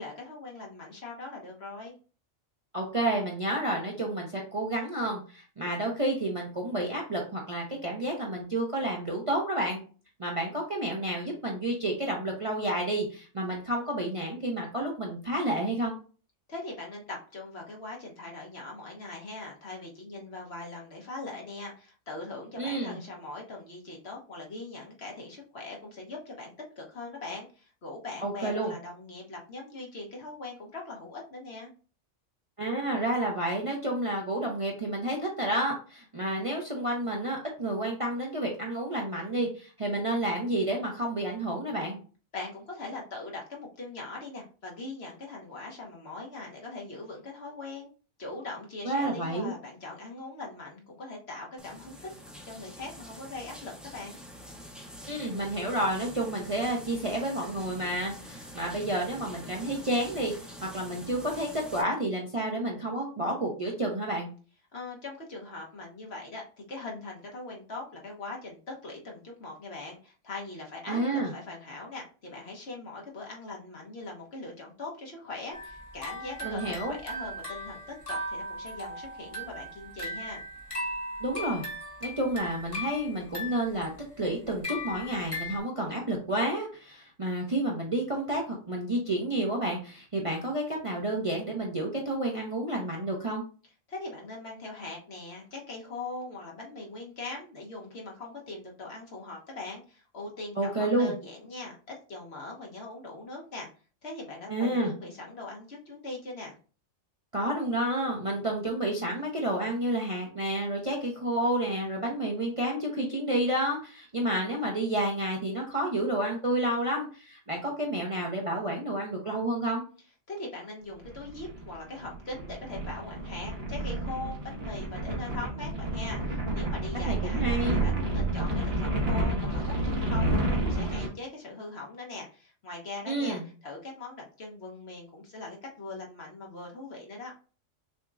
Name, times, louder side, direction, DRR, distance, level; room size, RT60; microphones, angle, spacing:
voice 1, 0.0-1.9 16.5-31.7 42.3-47.9 48.2-52.0 52.4-54.2 64.7-66.4 66.7-80.4 93.9-101.8 102.1-103.7 104.0-106.5 120.3-137.3, left 2 dB, 55° left, -1 dB, 1.3 m, -41 dB
voice 2, 2.7-9.8 10.2-15.9 22.6-23.0 28.2-28.7 32.6-42.0 48.8-49.5 55.1-64.3 70.9-71.3 76.4-77.0 81.2-81.6 82.0-83.9 84.2-93.4 100.6-101.1 104.5-104.9 107.3-119.8 127.1-127.8 133.1-133.4, right 1 dB, 30° right, -1 dB, 0.7 m, -30 dB
sound 1, 51.6-61.8, equal, ahead, 0.3 m, -46 dB
sound 2, 75.5-85.6, equal, 25° left, 1.2 m, -38 dB
sound 3, 121.0-131.1, right 1 dB, 50° right, 1.5 m, -30 dB
6.2 x 2.9 x 2.5 m, 0.38 s
omnidirectional pair, 1.4 m